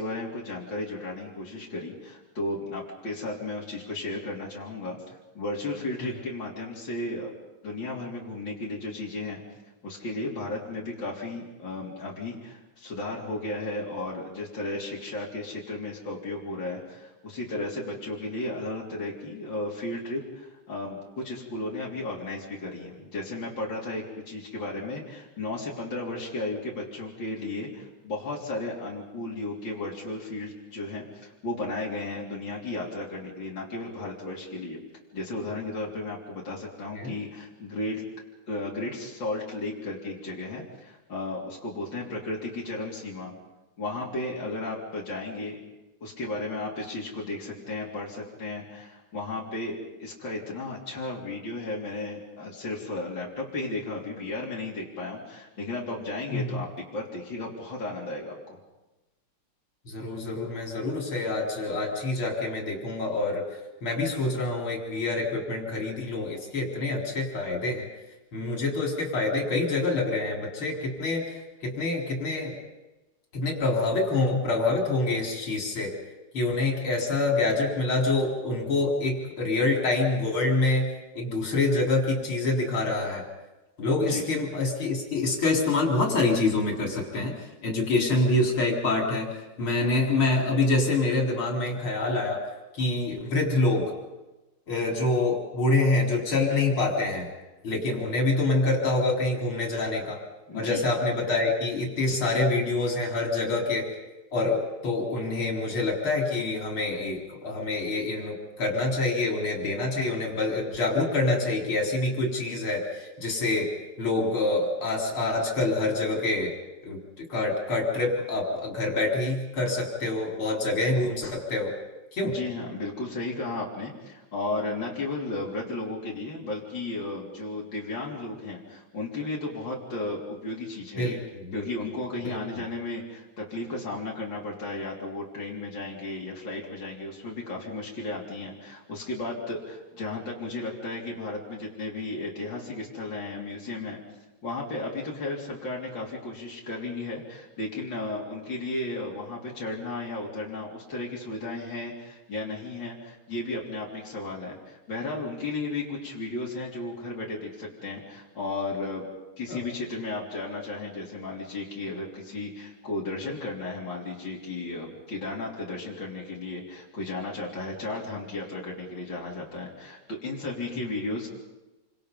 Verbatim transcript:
के बारे में कुछ जानकारी जुटाने की कोशिश करी, तो आपके साथ मैं उस चीज़ को शेयर करना चाहूँगा। वर्चुअल फील्ड ट्रिप के माध्यम से दुनिया भर में घूमने के लिए जो चीज़ें हैं, उसके लिए भारत में भी काफ़ी अभी सुधार हो गया है, और जिस तरह शिक्षा के क्षेत्र में इसका उपयोग हो रहा है, उसी तरह से बच्चों के लिए अलग अलग तरह की फील्ड ट्रिप कुछ स्कूलों ने अभी ऑर्गेनाइज भी करी है। जैसे मैं पढ़ रहा था एक चीज़ के बारे में, नौ से पंद्रह वर्ष की आयु के बच्चों के लिए बहुत सारे अनुकूल योग्य वर्चुअल फील्ड जो हैं वो बनाए गए हैं दुनिया की यात्रा करने के लिए, ना केवल भारतवर्ष के लिए। जैसे उदाहरण के तौर पे मैं आपको बता सकता हूँ कि ग्रेट ग्रेट सॉल्ट लेक करके एक जगह है, उसको बोलते हैं प्रकृति की चरम सीमा। वहाँ पे अगर आप जाएंगे, उसके बारे में आप इस चीज़ को देख सकते हैं, पढ़ सकते हैं। वहाँ पे इसका इतना अच्छा वीडियो है, मैंने सिर्फ लैपटॉप पे ही देखा, अभी वीआर में नहीं देख पाया हूँ, लेकिन अब आप जाएंगे तो आप एक बार देखिएगा, बहुत आनंद आएगा आपको। जरूर जरूर, मैं जरूर उसे आज आज ही जाके मैं देखूंगा। और मैं भी सोच रहा हूँ एक वीआर इक्विपमेंट खरीद ही लूँ, इसके इतने अच्छे फायदे हैं। मुझे तो इसके फायदे कई जगह लग रहे हैं। बच्चे कितने कितने कितने कितने प्रभावित हों प्रभावित होंगे इस चीज से कि उन्हें एक ऐसा गैजेट मिला जो उनको एक रियल टाइम वर्ल्ड में एक दूसरे जगह की चीजें दिखा रहा है। लोग इसके इसके इसके इसका इस्तेमाल बहुत सारी चीजों में कर सकते हैं। एजुकेशन भी उसका एक पार्ट है। मैंने मैं अभी जैसे मेरे दिमाग में एक ख्याल आया कि वृद्ध लोग जो बूढ़े हैं, जो चल नहीं पाते हैं, लेकिन उन्हें भी तो मन करता होगा कहीं घूमने जाने का। और जैसे आपने बताया कि इतने सारे वीडियोस हैं हर जगह के, और तो उन्हें मुझे लगता है कि हमें एक हमें ये करना चाहिए, उन्हें देना चाहिए, उन्हें जागरूक करना चाहिए कि ऐसी भी कुछ चीज है जिससे लोग आज आजकल हर जगह के का, का ट्रिप आप घर बैठे ही कर सकते हो, बहुत जगह घूम सकते हो। क्यों? जी हाँ, बिल्कुल सही कहा आपने। और न केवल वृद्ध लोगों के लिए, बल्कि जो दिव्यांग लोग हैं उनके लिए तो बहुत उपयोगी चीज़ है, क्योंकि उनको कहीं आने जाने में तकलीफ का सामना करना पड़ता है। या तो वो ट्रेन में जाएंगे या फ्लाइट में जाएंगे, उसमें भी काफ़ी मुश्किलें आती हैं। उसके बाद जहाँ तक मुझे लगता है कि भारत में जितने भी ऐतिहासिक स्थल हैं, म्यूजियम हैं, वहाँ पे अभी तो खैर सरकार ने काफ़ी कोशिश कर रही है, लेकिन उनके लिए वहाँ पे चढ़ना या उतरना उस तरह की सुविधाएं हैं या नहीं हैं, ये भी अपने आप में एक सवाल है। बहरहाल उनके लिए भी कुछ वीडियोस हैं जो वो घर बैठे देख सकते हैं। और किसी भी क्षेत्र में आप जाना चाहें, जैसे मान लीजिए कि अगर किसी को दर्शन करना है, मान लीजिए कि केदारनाथ का दर्शन करने के लिए कोई जाना चाहता है, चार धाम की यात्रा करने के लिए जाना चाहता है, तो इन सभी के वीडियोस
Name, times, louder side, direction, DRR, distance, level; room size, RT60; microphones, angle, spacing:
voice 1, 0.0-5.0 5.3-7.3 7.6-9.4 9.8-34.8 35.1-38.0 38.5-43.3 43.8-45.6 46.0-58.6 84.1-84.2 100.5-100.8 122.2-131.2 131.5-144.0 144.4-159.1 159.4-171.3, left 2 dB, 60° left, -4 dB, 4.3 m, -34 dB
voice 2, 56.3-56.6 59.9-63.4 63.8-67.8 68.3-72.5 73.3-75.9 76.3-83.2 83.8-87.3 87.6-89.3 89.6-92.4 92.8-93.9 94.7-97.3 97.6-100.2 100.5-103.8 104.3-113.7 114.0-116.5 116.8-121.7 122.1-122.3 131.0-131.1 131.5-131.7 159.5-159.6, left 2 dB, 80° left, 0 dB, 4.8 m, -26 dB
27.5 x 25.5 x 5.4 m, 1.1 s
omnidirectional pair, 2.3 m